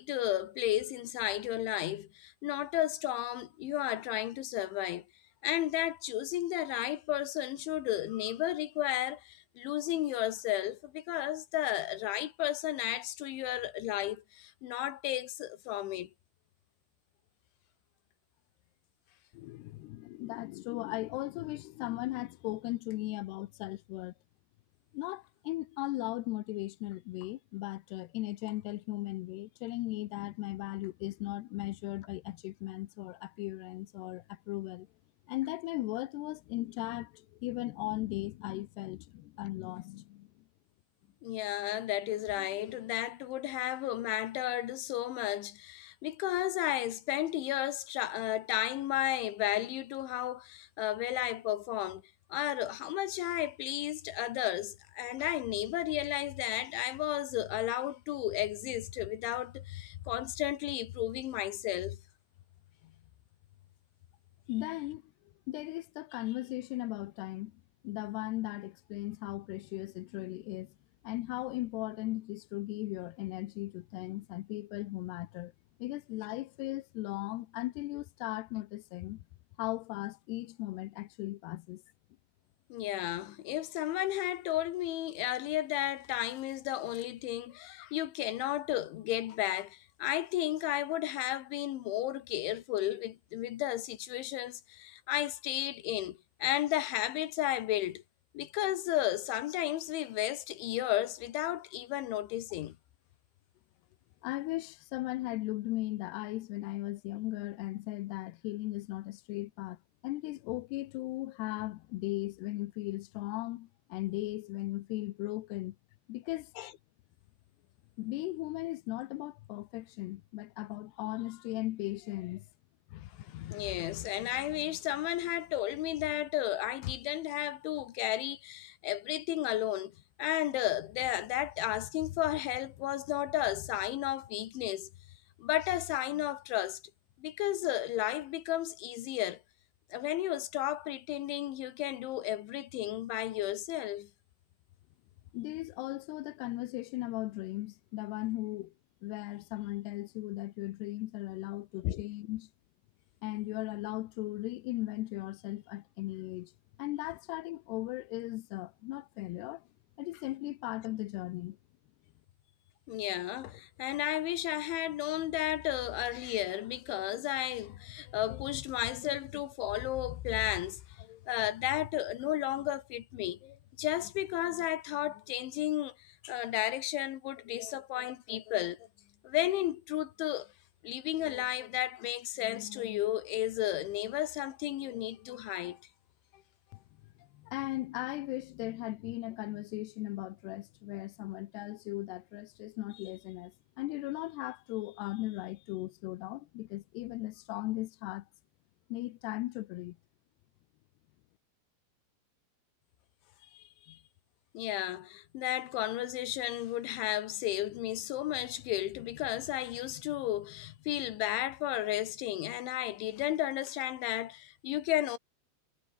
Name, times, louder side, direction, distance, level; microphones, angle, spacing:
voice 1, 0.0-5.1 5.4-16.1 41.2-52.0 52.3-62.0 82.7-98.0 98.4-102.8 116.6-116.7 122.9-129.9 130.2-134.9 135.4-136.8 137.2-139.4 139.9-144.1 151.8-152.0 162.9-178.9 179.2-180.5 180.8-185.8 203.5-204.0 204.6-215.2, left 14 dB, 70° left, 3.7 m, -33 dB
voice 2, 19.3-24.1 24.9-34.9 35.3-40.3 64.5-65.0 65.5-70.7 71.0-75.5 75.8-79.2 79.6-81.8 104.2-109.8 110.0-115.8 116.1-116.5 118.0-122.5 145.3-148.7 149.0-152.5 153.2-156.5 156.8-159.6 160.0-161.6 187.3-198.3 198.9-200.0, left 18 dB, 85° left, 2.3 m, -37 dB
omnidirectional pair, 5.9 m